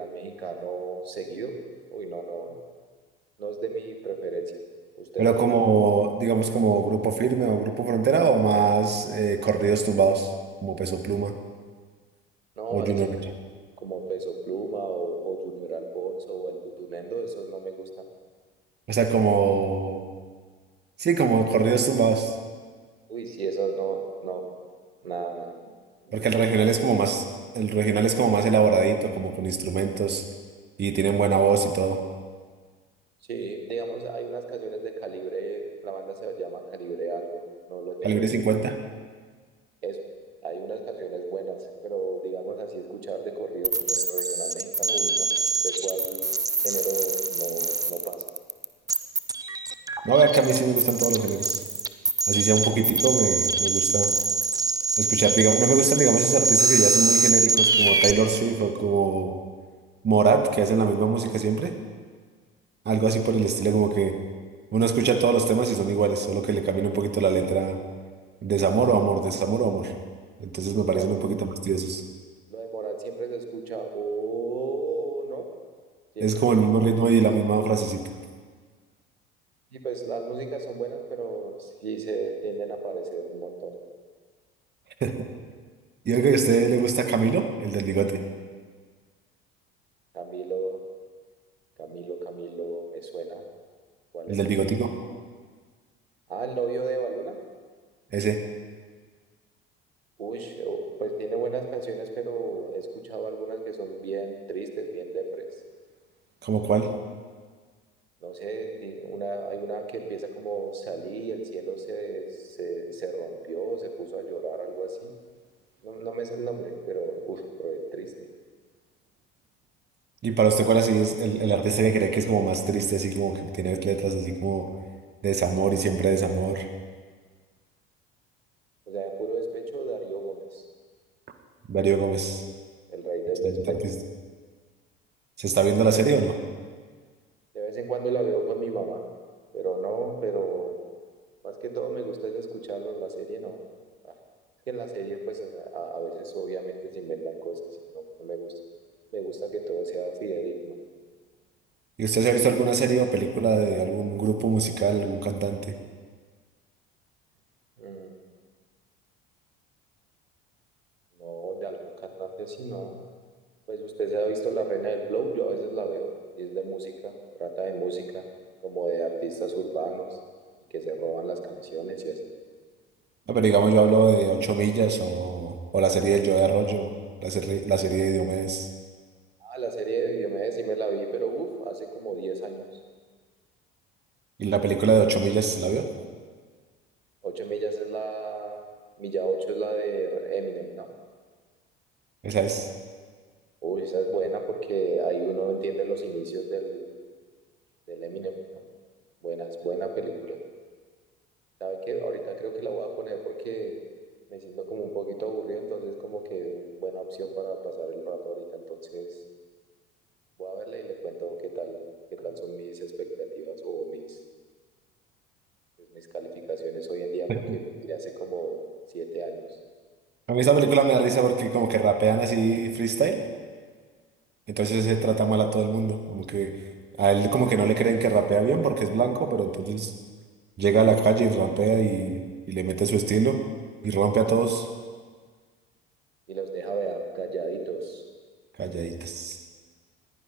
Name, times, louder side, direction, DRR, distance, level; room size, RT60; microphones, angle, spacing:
voice 1, 0.0-1.5 1.9-2.6 3.4-4.5 5.0-5.4 12.6-13.1 13.8-17.9 23.1-24.4 25.0-25.5 26.1-26.7 33.3-37.4 37.7-38.4 39.8-40.0 40.4-45.3 45.6-46.3 46.6-48.2 70.9-71.1 72.5-75.5 76.2-76.3 79.7-83.8 90.1-90.8 91.8-93.4 94.1-94.4 96.3-97.4 100.2-105.5 108.2-115.1 115.8-118.1 128.9-130.6 132.9-133.8 137.5-139.0 139.5-140.7 141.4-143.6 144.0-144.1 144.7-147.6 147.9-148.5 149.1-150.7 157.8-158.1 161.2-163.0 163.7-166.1 166.4-167.1 167.4-168.2 168.6-170.2 170.7-172.2 179.4-182.7 187.2-188.6 189.0-190.9 193.6-196.9 197.9-198.7 199.2-200.4 201.6-203.8 204.3-209.1 210.4-211.8 212.1-214.2 215.9-218.6 218.9-219.5 236.3-238.0, right 4 dB, 85° right, 5 dB, 1.6 m, -32 dB
voice 2, 5.2-10.3 10.6-11.4 12.7-13.1 18.9-20.0 21.0-22.4 26.1-27.2 27.5-30.2 30.8-32.0 38.0-38.7 50.0-51.6 52.3-54.1 55.0-59.4 60.0-61.8 62.9-64.2 64.7-67.8 68.4-69.9 70.4-72.0 76.2-78.1 85.0-85.3 86.1-88.3 94.3-94.9 98.1-98.4 106.4-106.9 120.2-124.7 125.2-126.7 131.7-132.4 135.4-136.4 152.0-155.8 173.3-176.9 177.2-178.7 184.4-185.9 192.2-192.7 217.3-217.6 220.3-223.2 224.6-226.5 227.0-229.9 230.6-232.2 232.5-233.4 233.8-234.7 238.6-239.4, right 6 dB, 35° right, 7 dB, 1.8 m, -23 dB
sound 1, 43.6-58.1, right 4 dB, 10° right, 0.7 m, -23 dB
20.0 x 15.5 x 4.0 m, 1.5 s
figure-of-eight pair, 65°, 30 cm